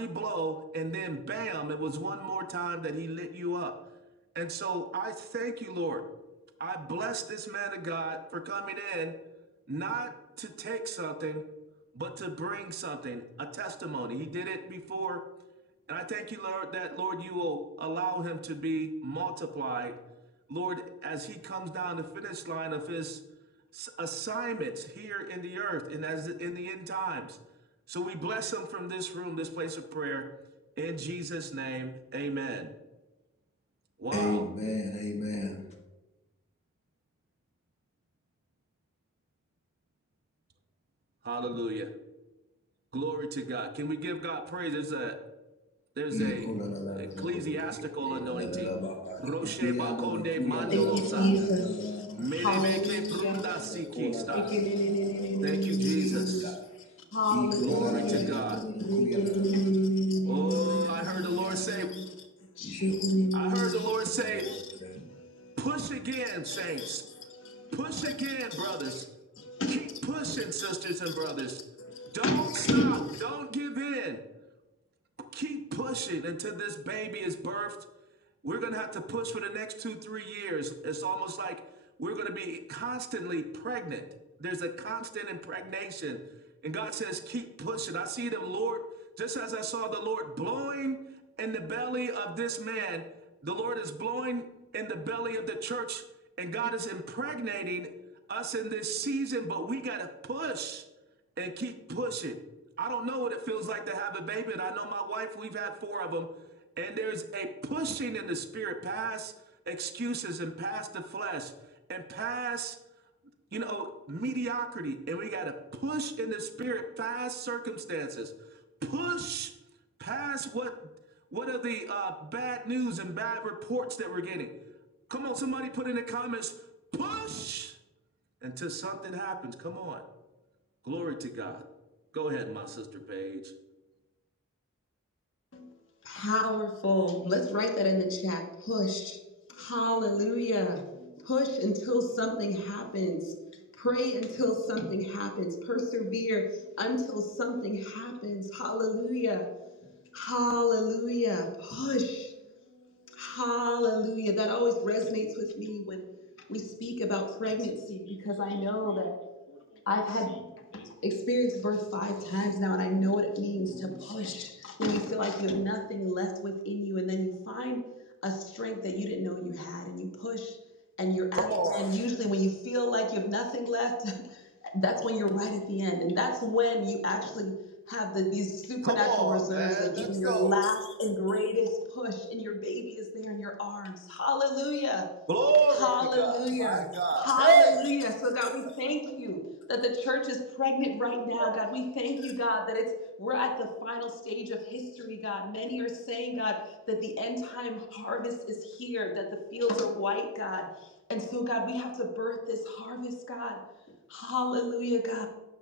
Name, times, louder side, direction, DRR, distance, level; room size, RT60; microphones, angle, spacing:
voice 1, 0.0-3.7 4.3-6.0 6.6-9.1 9.7-10.1 10.4-11.4 11.9-15.2 15.9-19.9 20.5-23.2 23.7-27.4 27.9-30.2 30.8-32.7 34.0-34.4 41.2-41.9 42.9-45.2 46.0-46.5 46.9-48.7 49.2-51.3 52.2-54.5 55.4-56.5 57.6-58.6 60.2-61.9 63.3-64.5 65.6-67.0 67.7-69.1 69.7-71.6 72.1-74.2 75.3-77.8 78.4-81.6 82.0-84.0 84.4-86.2 86.6-88.8 89.2-91.0 91.4-93.0 93.4-94.5 94.7-96.0 96.4-97.9 98.3-100.8 101.4-102.4 102.8-106.3 106.8-109.3 109.7-111.5 111.9-112.8 113.5-118.3 118.8-119.5 120.0-120.7 121.3-124.5 125.1-126.5 126.9-127.8 128.4-130.0 130.8-131.6 132.1-133.5 171.3-172.0 178.8-180.6 185.3-185.9 186.2-187.8 191.4-191.6, right 3 dB, 45° right, 7 dB, 0.7 m, -33 dB
voice 2, 34.1-35.7 46.1-47.6 48.1-52.2 52.7-55.3 56.0-56.5 57.3-59.4 60.3-61.6 62.6-63.0 64.1-65.0, left 1 dB, 30° left, 2 dB, 1.4 m, -36 dB
voice 3, 50.7-52.1 52.3-53.8 54.3-56.5 57.1-58.3 58.8-62.0 62.5-63.9 64.4-64.6 64.9-65.5 66.5-67.7 68.0-69.0 69.4-69.9 70.3-71.1 71.8-73.2 135.5-135.7 136.0-139.2 139.5-143.3 143.8-152.4 152.8-156.0 156.5-159.1 159.5-160.5 160.7-167.8 168.2-170.6 171.0-171.5 171.7-177.5 177.9-185.1 185.8-186.8 187.1-189.4 189.7-192.9 193.2-200.7 201.1-203.6 204.1-205.3, left 1 dB, 65° left, 3 dB, 1.3 m, -30 dB
11.5 x 9.2 x 2.4 m, 1.1 s
head